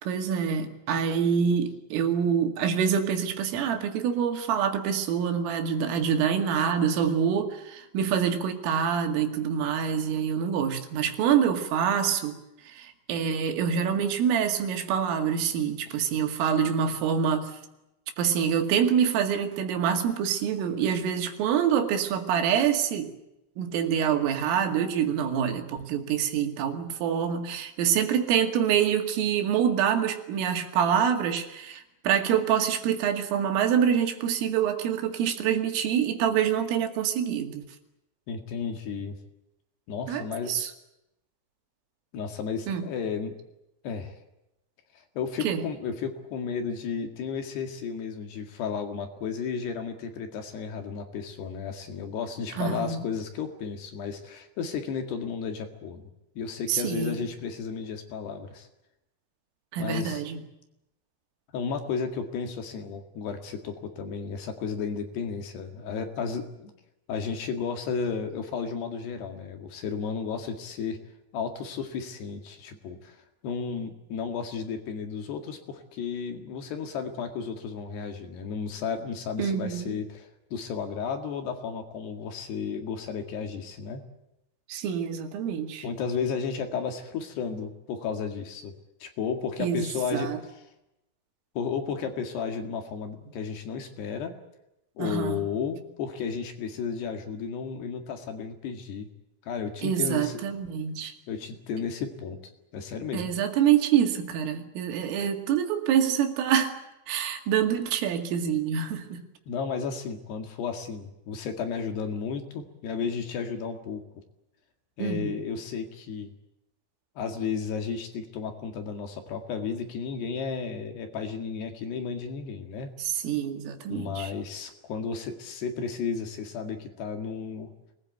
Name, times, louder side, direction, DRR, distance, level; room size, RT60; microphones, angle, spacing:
voice 1, 0.0-12.4 12.6-17.6 18.2-23.1 23.6-37.6 40.1-40.7 42.7-42.9 45.4-45.6 52.6-53.0 56.7-57.3 59.7-60.4 79.4-79.9 84.7-85.9 89.6-90.4 95.0-95.4 99.8-101.1 103.1-106.7 107.1-109.3 115.0-115.5 123.0-124.3, right 8 dB, 80° right, 5 dB, 4.7 m, -26 dB
voice 2, 38.3-39.2 39.9-40.5 42.1-43.3 43.8-44.2 44.9-56.1 56.4-58.7 59.8-60.2 61.5-66.7 67.1-71.0 71.3-84.0 85.8-88.7 89.0-90.3 91.6-94.3 95.0-99.1 99.4-100.4 101.3-102.4 102.7-103.3 109.5-114.0 115.0-116.3 117.2-122.9 123.9-127.7, left 6 dB, 60° left, 5 dB, 3.7 m, -33 dB
25.0 x 20.0 x 9.1 m, 0.89 s
omnidirectional pair, 5.8 m